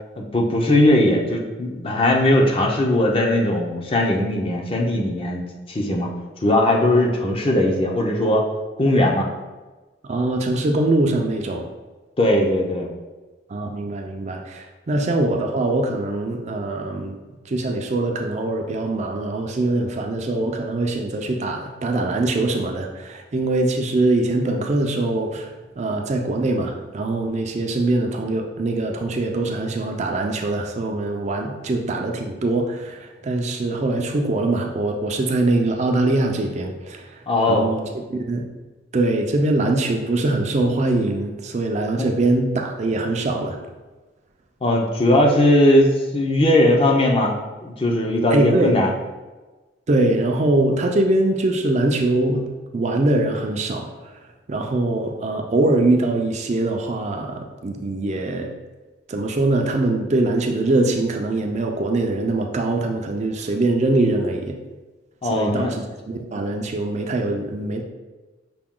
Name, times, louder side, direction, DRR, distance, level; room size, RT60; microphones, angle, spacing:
voice 1, 0.2-6.1 6.4-8.5 8.8-9.3 12.2-12.9 14.9-15.0 37.3-37.7 42.0-42.1 44.6-47.3 47.6-48.9 65.2-65.7, left 1 dB, 30° left, 0 dB, 0.5 m, -19 dB
voice 2, 10.0-11.7 13.5-17.2 17.5-37.2 37.5-38.5 38.9-43.6 48.3-48.8 49.9-53.9 54.5-58.5 59.1-64.6 65.3-67.8, right 2 dB, 35° right, 2 dB, 0.4 m, -22 dB
5.8 x 2.2 x 3.7 m, 1.2 s
head